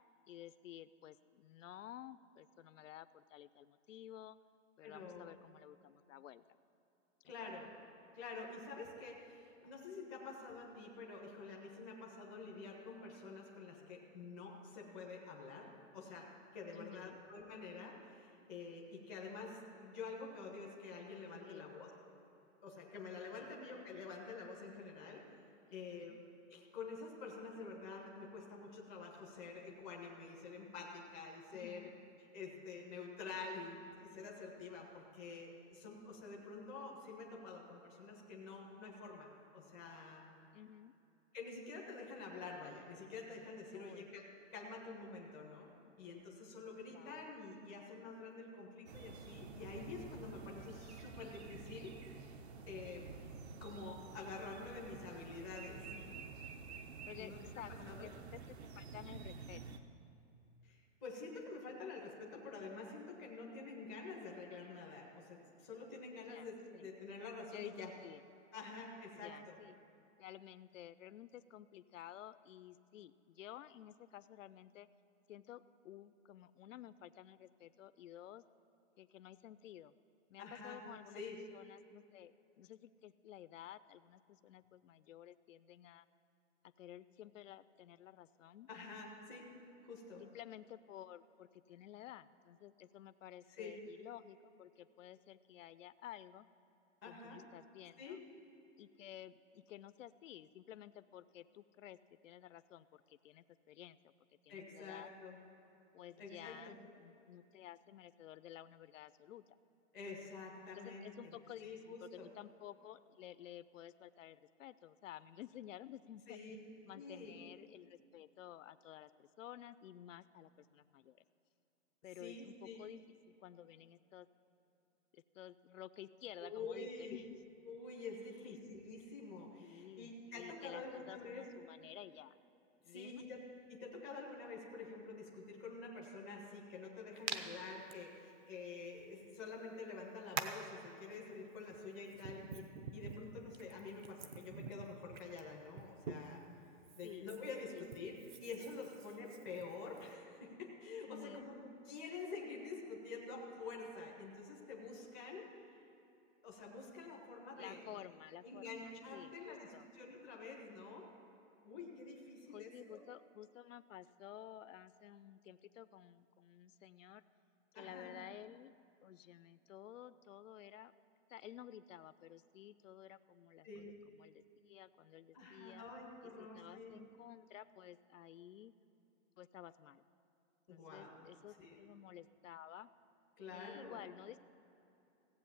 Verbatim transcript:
y decir, pues no, esto no me agrada por tal y tal motivo, pero vamos a ver Pero cómo le buscamos la vuelta. Claro, Exacto. claro. Y, ¿sabes qué? No sé si te ha pasado a ti, pero, híjole, a mí sí me ha pasado lidiar con personas con las que no se puede hablar, o sea, que de verdad Ujú. no hay manera, eh, y que además yo algo que odio es que alguien levante la Sí. voz, o sea, que me la levante a Sí. mí o que levante la voz en general, eh, con esas personas de verdad me cuesta mucho trabajo ser ecuánime y ser empática y ser, Ujú. este, neutral y y ser asertiva, porque son o sea, de pronto sí me he topado con personas que no no hay forma, o sea, Ujú. que ni siquiera te dejan hablar, vaya, ni siquiera te dejan decir: "Oye, Uy. cal cálmate un momento", ¿no? Y entonces solo Claro. gritan y y hacen más grande el conflicto y así, y ahí es cuando me parece superdifícil, eh, como agarrarme de mis habilidades. Porque, ¿No o te ha sea, como que pasado? sientes que te faltan el respeto. Pues siento que me faltan al respeto, pero además siento que no tienen ganas de arreglar nada, o sea, s solo tienen ganas Ya, de de sí, tener la de razón y ya. discutir. Ajá, Ya, exacto. sí, realmente realmente es complicado y sí, yo en ese caso realmente siento un como una, me faltan el respeto y dos, que que no hay sentido. Me ha pasado con Ajá, algunas sí. personas, no sé no sé si es la edad, algunas personas, pues, mayores tienden a a querer siempre la tener la razón Ajá, sí, justo. simplemente por porque tienen la edad. Entonces, eso me parece Sí. ilógico, porque puede ser que haya algo que tú no estás Ajá, viendo sí. y que y que no sea así, simplemente porque tú crees que tienes la razón, porque tienes experiencia o porque tienes la edad, Exacto, pues ya exacto. n no te hace merecedor de la una verdad absoluta. Entonces, es un Exactamente, poco sí, difícil, porque tú justo. tampoco le le puedes faltar el respeto. O sea, a mí me enseñaron de siempre mantener Sí. el respeto a todas las personas y más a las personas mayores. Pero es un Sí, poco sí. difícil cuando vienen estos estos roca izquierda, como dicen. Uy, uy, es dificilísimo. Sí, ¿Y te ha y que tocado las alguna cosas son a su vez? manera y ya. Sí, ¿Dime? ¿y te ha y te ha tocado alguna vez, por ejemplo, discutir con una persona así, que no te dejan hablar, que que solamente levanta la voz o se quiere salir con la suya y tal, y y de pronto, no sé, a mí me pasa que yo me quedo mejor callada, ¿no? O sea, de no Sí, voy a sí, sí. discutir, y eso los pone peor. O sea, Ujú. como quieren seguir discutiendo a fuerza, entonces te buscan, o sea, buscan la forma de La de forma la forma, sí, engancharte en la justo. discusión otra vez, ¿no? Uy, qué difícil Pues sí, eso. justo justo me pasó hace un tiempito con con un señor que la verdad Ajá. él, óyeme, todo todo era o sea, él no gritaba, pero sí todo era como las cosas como él Sí. decía, cuando él decía, Ajá, ay, qué y si horror, estabas en sí. contra, pues ahí tú estabas mal. Entonces, Guau, eso sí me sí. molestaba y igual, Claro. no dis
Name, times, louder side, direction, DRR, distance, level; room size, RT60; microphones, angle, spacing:
voice 1, 0.3-4.4 4.8-6.4 7.4-7.5 16.7-17.2 21.4-21.7 23.3-23.5 25.7-26.2 31.5-31.9 40.5-40.9 43.7-44.1 46.9-47.1 55.8-56.3 57.1-59.6 66.2-66.9 67.5-67.7 68.0-68.2 69.1-69.8 70.2-74.9 75.3-78.4 79.0-79.9 80.3-81.2 81.5-82.3 82.6-86.1 86.8-88.7 90.2-96.5 97.2-98.2 98.8-102.0 102.2-104.1 104.4-105.1 105.9-109.6 110.7-112.1 112.4-116.4 116.9-121.2 122.0-123.2 123.4-124.3 125.1-127.4 128.5-128.6 129.6-132.4 132.8-133.2 147.0-147.3 147.7-147.8 148.1-148.2 151.1-151.5 157.6-159.8 162.5-167.2 167.7-168.7 169.0-170.9 171.3-173.7 174.1-175.8 176.4-178.7 179.4-180.0 180.7-182.9 183.5-184.4, left 12 dB, 85° left, 14 dB, 0.5 m, -54 dB
voice 2, 4.8-5.3 7.2-7.7 8.1-21.9 22.6-25.2 25.7-26.2 26.5-31.9 32.3-40.2 41.3-44.2 44.5-45.7 46.0-52.2 52.7-53.1 53.6-55.8 57.2-58.1 60.6-67.9 68.5-69.6 80.4-80.8 81.1-81.4 88.7-89.5 89.8-90.2 93.5-93.8 97.0-97.4 98.0-98.2 104.5-105.4 106.2-106.8 109.9-111.3 111.6-112.3 116.3-116.5 116.9-117.3 122.2-122.8 126.4-127.2 127.6-131.5 132.9-133.4 133.7-146.4 146.9-155.5 156.4-157.8 158.4-159.7 159.9-161.1 161.6-163.0 167.7-168.1 173.6-173.9 175.3-177.0 180.7-181.3 181.6-181.8 183.4-184.0, left 4 dB, 5° right, -1 dB, 0.4 m, -48 dB
sound 1, 48.9-59.8, right 5 dB, 55° right, 1.0 m, -50 dB
Hands, 137.3-137.4 137.9-138.0 139.2-139.3 140.4-140.7 141.6-146.4 146.8-150.1, right 6 dB, 40° right, 0.7 m, -47 dB
15.5 x 8.0 x 7.0 m, 2.8 s
hypercardioid pair, 165°, 38 cm